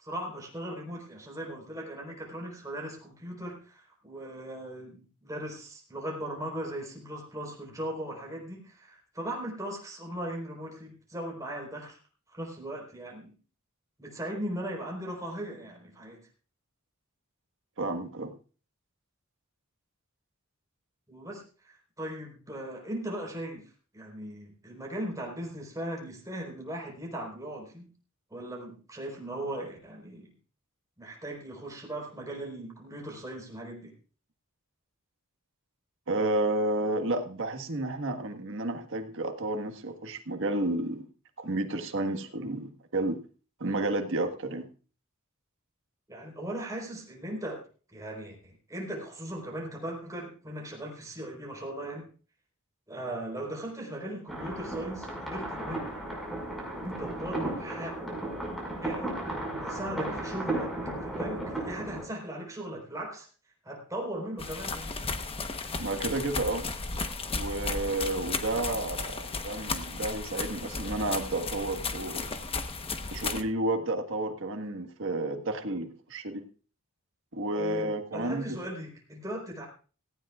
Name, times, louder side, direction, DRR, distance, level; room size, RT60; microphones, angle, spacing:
voice 1, 0.0-12.0 12.3-13.3 14.0-16.2 21.1-27.9 28.3-30.3 31.0-33.9 46.1-47.6 47.9-52.1 52.9-55.8 56.8-57.9 58.8-59.1 59.6-60.7 61.0-63.3 63.6-64.9 77.5-79.7, right 1 dB, 15° right, -1 dB, 4.4 m, -38 dB
voice 2, 17.8-18.3 36.1-41.1 41.4-43.2 43.6-44.7 65.8-66.6 67.3-72.3 73.1-76.4 77.3-78.5, right 2 dB, 60° right, 6 dB, 1.6 m, -31 dB
sound 1, 54.3-62.0, right 1 dB, ahead, 5.6 m, -35 dB
sound 2, 64.4-73.4, left 4 dB, 25° left, 1.1 m, -34 dB
17.5 x 15.5 x 2.4 m, 0.38 s
head